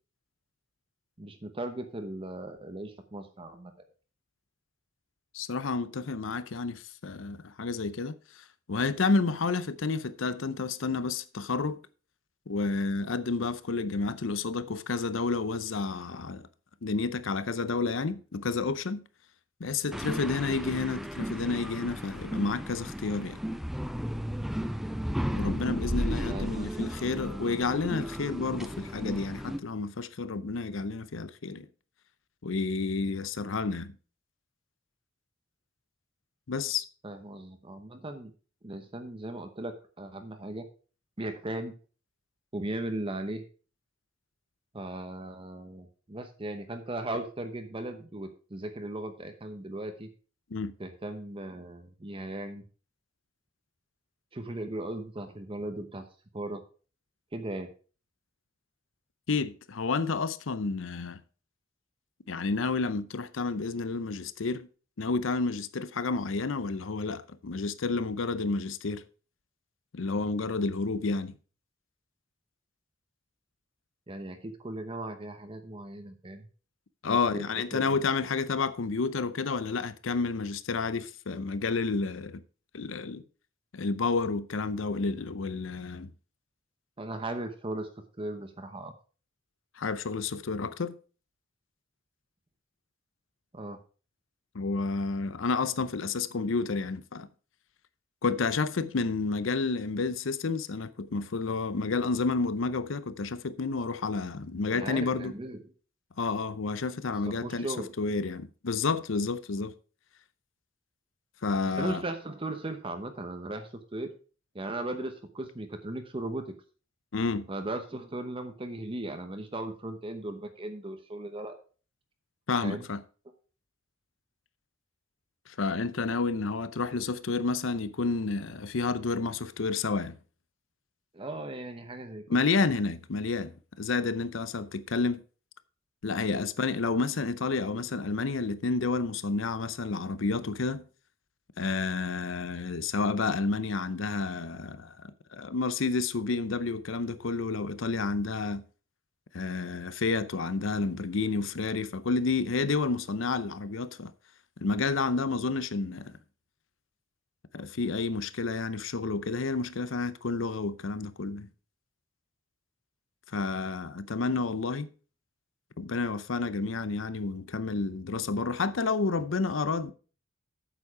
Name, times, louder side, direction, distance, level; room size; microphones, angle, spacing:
voice 1, 1.2-3.7 26.3-27.1 37.0-38.3 38.6-40.7 41.2-41.7 42.5-43.4 44.7-50.1 50.8-52.6 54.3-56.0 56.3-56.6 57.3-57.7 74.1-76.5 77.1-77.5 77.7-77.8 87.0-88.9 93.5-93.8 104.7-105.6 107.2-107.9 111.7-114.1 114.5-116.5 117.5-121.5 122.6-122.9 131.1-132.2, right 1 dB, 25° right, 0.9 m, -37 dB
voice 2, 5.3-11.8 12.5-16.5 16.8-19.0 19.6-23.4 25.3-31.7 32.4-33.9 36.5-36.8 50.5-50.7 59.3-61.2 62.3-64.7 65.0-69.0 69.9-71.3 77.0-82.4 82.7-83.2 83.7-86.1 89.8-91.0 94.5-97.3 98.2-105.3 106.2-109.7 111.4-112.0 117.1-117.4 122.5-123.0 125.5-130.2 132.3-135.2 136.0-140.9 141.6-148.6 149.3-154.1 154.6-156.1 157.5-161.5 163.3-164.9 165.8-169.9, left 4 dB, 80° left, 0.6 m, -30 dB
sound 1, 19.9-29.6, equal, ahead, 0.5 m, -34 dB
8.5 x 7.2 x 4.8 m
head